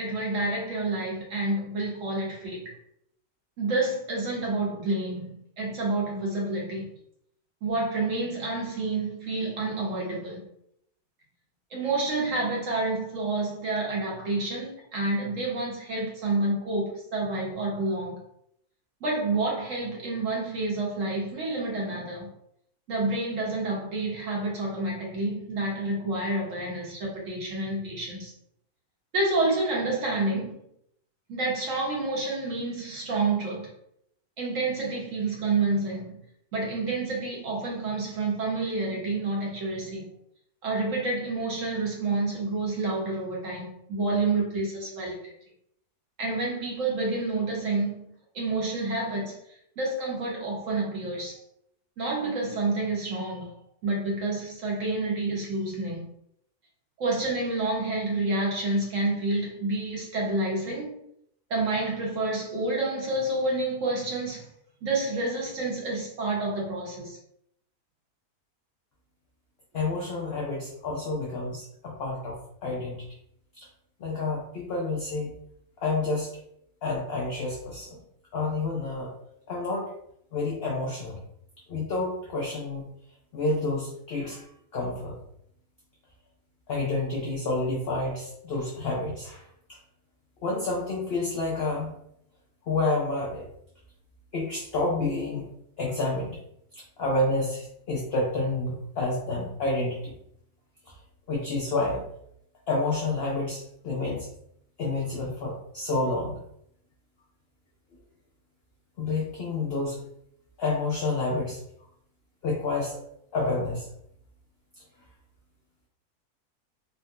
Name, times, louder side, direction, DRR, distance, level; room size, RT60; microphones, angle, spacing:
voice 1, 0.0-2.7 3.6-6.8 7.6-10.4 11.7-18.2 19.0-22.3 22.9-28.3 29.1-30.5 31.3-33.7 34.4-36.2 36.5-40.1 40.6-45.2 46.2-49.3 49.8-51.4 52.0-53.5 53.8-56.0 57.0-61.0 61.5-64.5 64.8-67.2, right 2 dB, 60° right, -3 dB, 1.2 m, -29 dB
voice 2, 69.7-72.4 72.6-73.0 74.0-75.3 75.8-76.3 76.8-78.0 78.3-79.1 79.5-79.9 80.3-81.2 81.7-82.8 83.3-84.5 84.7-85.2 86.7-89.4 90.4-91.9 92.7-93.5 94.3-95.5 95.8-96.4 96.7-100.1 101.3-102.0 102.7-104.3 104.8-106.4 109.0-110.0 110.6-111.6 112.4-113.0 113.3-113.8, left 2 dB, 70° left, -3 dB, 0.5 m, -29 dB
3.6 x 2.1 x 2.4 m, 0.74 s
omnidirectional pair, 1.6 m